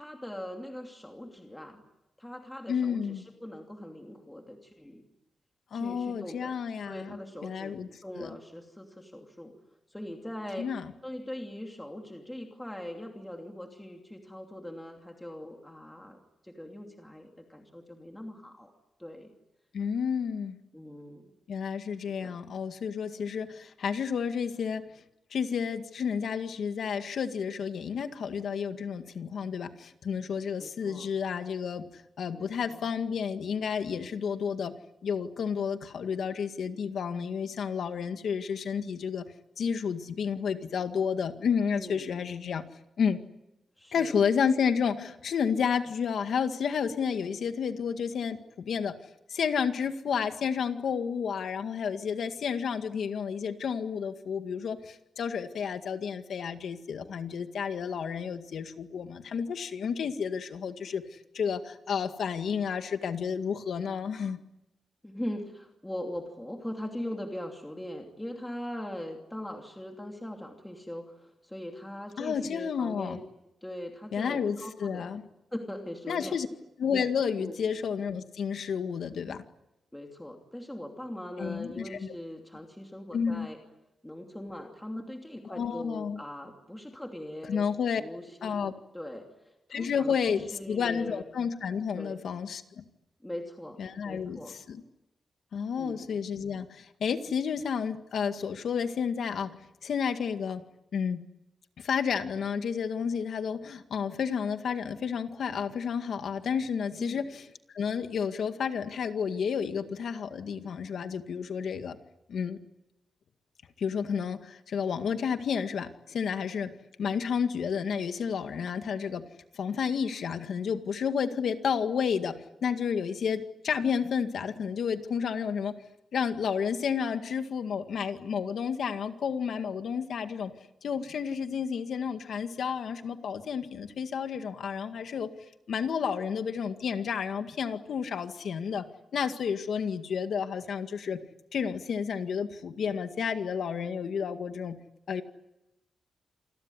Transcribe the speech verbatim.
他的那个手指啊，他他的手指是嗯。不能够很灵活地去去去哦，这动的，样呀，所以他的手原来如指动了此。十四次手术。所以在天呐。对对于手指这一块要比较灵活去去操作的呢，他就啊，这个用起来的感受就没那么好，对。嗯，嗯。原来是这样。哦，所以说其实还是说这些这些智能家居，其实在设计的时候也应该考虑到也有这种情况，对吧？可能说这个没错。四肢啊，这个，呃，不太没错。方便，应该也是多多地有更多地考虑到这些地方的。因为像老人确实是身体这个基础疾病会比较多的，嗯，那确实还是这样。嗯。但除了是。像现在这种智能家居啊，还有其实还有现在有一些特别多，就现在普遍的线上支付啊、线上购物啊，然后还有一些在线上就可以用的一些政务的服务，比如说交水费啊、交电费啊这些的话，你觉得家里的老人有接触过吗？他们在使用这些的时候，就是这个，呃，反应啊，是感觉如何呢？我我婆婆她就用得比较熟练，因为她当老师、当校长退休，所以她这哦，这样些方面哦。对，她原来如就操作此啊。得很熟练。那确实会乐于嗯。接受那种新事物的，对吧？没错，但是我爸妈哎，呢，因为那真的是长期生活嗯。在农村嘛，他们对这一块就，哦。啊，不是特可别能会熟哦，悉，对。还通常都是会习惯那种是更传统的对。方式。没原错，来没错。如此。哦，所以嗯。是这样。诶，其实就像，呃，所说的现在啊，现在这个，嗯，发展的呢，这些东西它都，呃，非常地发展得非常快啊，非常好啊。但是呢，其实可能有时候发展太过，也有一个不太好的地方，是吧？就比如说这个，嗯，比如说可能这个网络诈骗，是吧？现在还是蛮猖獗的，那有一些老人啊，他的这个防范意识啊，可能就不是会特别到位的。那就是有一些诈骗分子啊，他可能就会通上这种什么，让老人线上支付某买某个东西啊，然后购物买某个东西啊，这种，就甚至是进行一些那种传销，然后什么保健品的推销这种啊，然后还是有蛮多老人都被这种电诈，然后骗了不少钱的。那所以说你觉得好像就是这种现象，你觉得普遍吗？家里的老人有遇到过这种，呃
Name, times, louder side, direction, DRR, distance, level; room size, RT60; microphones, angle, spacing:
voice 1, 0.0-1.8 2.2-5.0 5.7-6.6 6.9-7.8 8.0-9.5 9.9-10.7 11.0-18.7 19.0-19.3 20.7-21.3 22.2-22.4 30.6-31.1 32.3-32.9 41.8-42.1 43.8-44.2 65.0-73.2 73.6-75.1 75.5-76.4 77.4-77.6 79.9-83.6 84.0-87.7 87.9-88.6 88.9-91.2 91.9-92.2 93.2-93.8 94.0-94.5 95.8-96.1 107.0-107.3, left 1 dB, 5° left, 2 dB, 2.8 m, -41 dB
voice 2, 2.7-3.2 5.7-7.9 8.2-8.3 10.6-10.9 19.7-20.6 21.5-24.9 25.3-34.7 35.0-39.3 39.6-42.6 43.0-43.2 43.9-48.9 49.3-61.0 61.3-64.4 72.2-73.2 74.1-75.2 76.1-76.5 76.8-79.4 81.4-82.1 83.1-83.5 85.5-86.2 87.5-88.0 88.4-88.7 89.7-92.8 93.8-94.8 95.5-100.7 100.9-101.2 101.8-107.5 107.7-112.0 112.3-112.6 113.8-119.3 119.5-125.8 126.1-130.5 130.8-135.3 135.7-138.9 139.1-141.2 141.5-144.8 145.1-145.2, left 6 dB, 70° left, 8 dB, 2.0 m, -31 dB
28.0 x 21.0 x 9.8 m, 0.95 s
wide cardioid pair, 165°, 0 cm